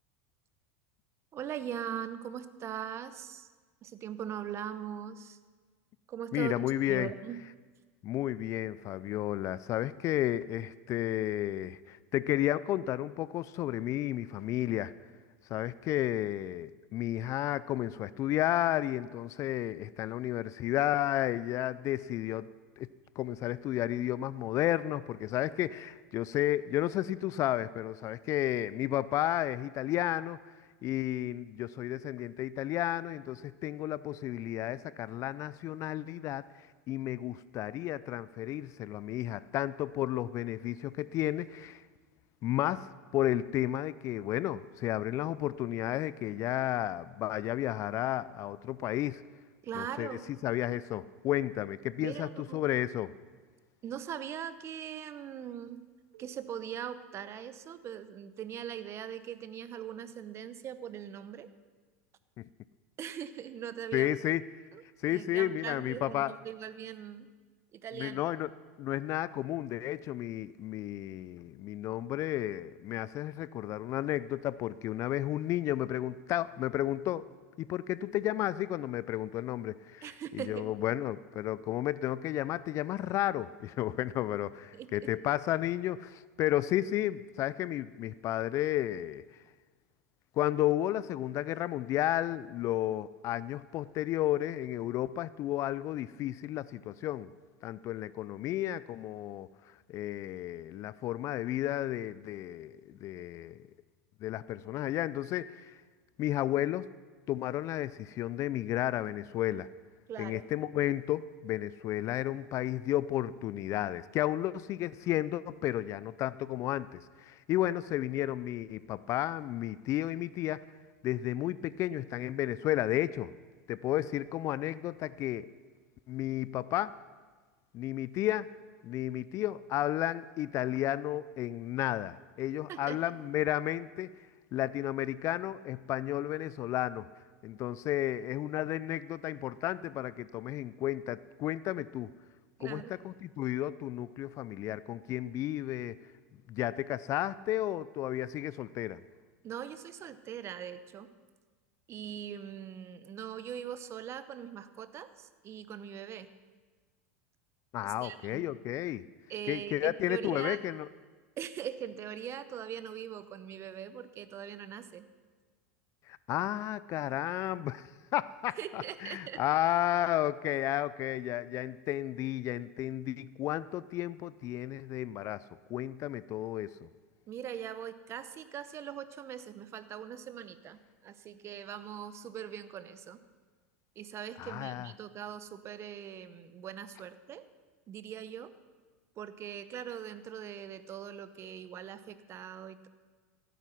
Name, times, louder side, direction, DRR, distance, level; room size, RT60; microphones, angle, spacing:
voice 1, 1.3-3.5 3.8-5.4 6.1-6.5 6.9-7.4 49.6-50.2 52.0-52.6 53.8-55.8 56.2-61.5 63.0-64.1 64.7-67.3 67.7-68.2 80.0-80.7 84.7-84.9 110.1-110.5 132.7-133.0 142.6-142.9 149.4-151.1 151.9-156.3 157.8-158.5 159.3-160.6 161.4-165.1 168.6-169.4 177.3-183.2 184.0-187.5 187.9-188.5 189.2-192.9, right 9 dB, 35° right, 13 dB, 0.8 m, -41 dB
voice 2, 6.3-7.1 8.0-14.9 15.5-22.5 22.8-30.4 30.8-41.8 42.4-49.2 49.7-50.1 50.4-53.1 62.4-62.5 63.9-64.4 65.0-66.3 67.9-68.5 68.8-77.2 77.6-89.2 90.4-97.3 97.6-99.5 99.9-103.6 104.2-105.8 106.2-106.9 107.3-109.7 110.2-120.6 121.0-123.3 123.7-125.5 126.1-126.9 127.7-128.5 128.8-134.1 134.5-137.1 137.4-142.1 142.6-146.0 146.5-149.0 157.7-159.0 159.5-160.9 166.1-175.4 175.7-176.9 184.4-184.9, left 13 dB, 45° left, 18 dB, 0.4 m, -32 dB
Keyboard (musical), 56.1-59.3, right 11 dB, 85° right, 1.9 m, -63 dB
16.0 x 9.3 x 5.9 m, 1.4 s
hypercardioid pair, 105°, 8 cm